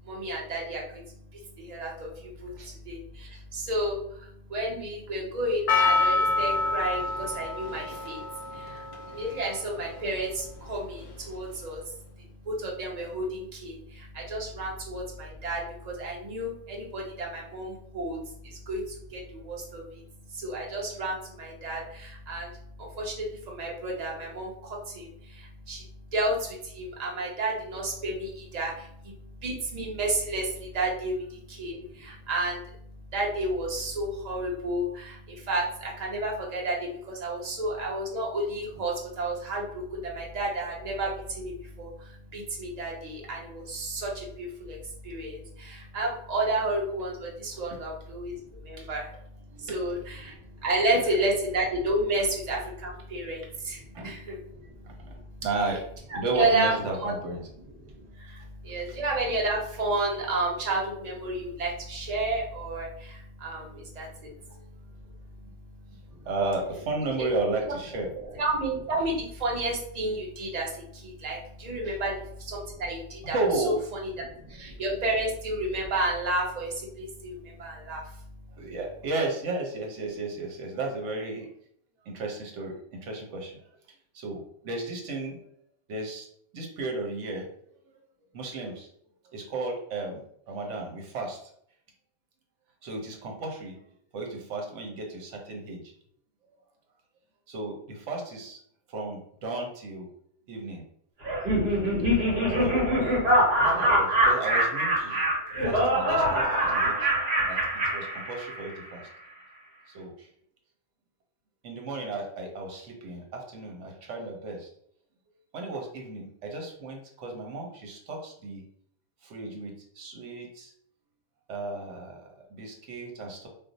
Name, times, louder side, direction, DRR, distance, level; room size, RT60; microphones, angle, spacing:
voice 1, 0.0-55.4 56.1-56.7 57.0-57.2 57.5-66.3 67.2-67.3 68.3-78.7, right 1 dB, 40° right, -2 dB, 0.7 m, -32 dB
Percussion, 5.7-10.6, left 3 dB, 65° left, 0.3 m, -28 dB
voice 2, 54.9-55.8 56.1-57.4 64.0-64.6 65.4-65.5 66.3-68.4 71.8-72.0 73.3-73.8 78.6-81.5 82.0-83.6 84.1-85.4 85.9-86.3 86.5-87.5 88.3-88.9 89.3-90.2 90.5-91.4 92.8-93.8 94.1-95.9 97.5-98.6 98.9-100.1 100.5-100.8 102.5-103.2 103.6-107.0 107.5-109.0 109.9-110.3 111.6-114.7 115.5-118.6 119.2-120.7 121.5-123.5, right 2 dB, 75° right, 1 dB, 1.1 m, -34 dB
Laughter, 101.2-108.7, equal, 55° right, 1.2 m, -24 dB
2.5 x 2.0 x 3.9 m, 0.67 s
omnidirectional pair, 1.2 m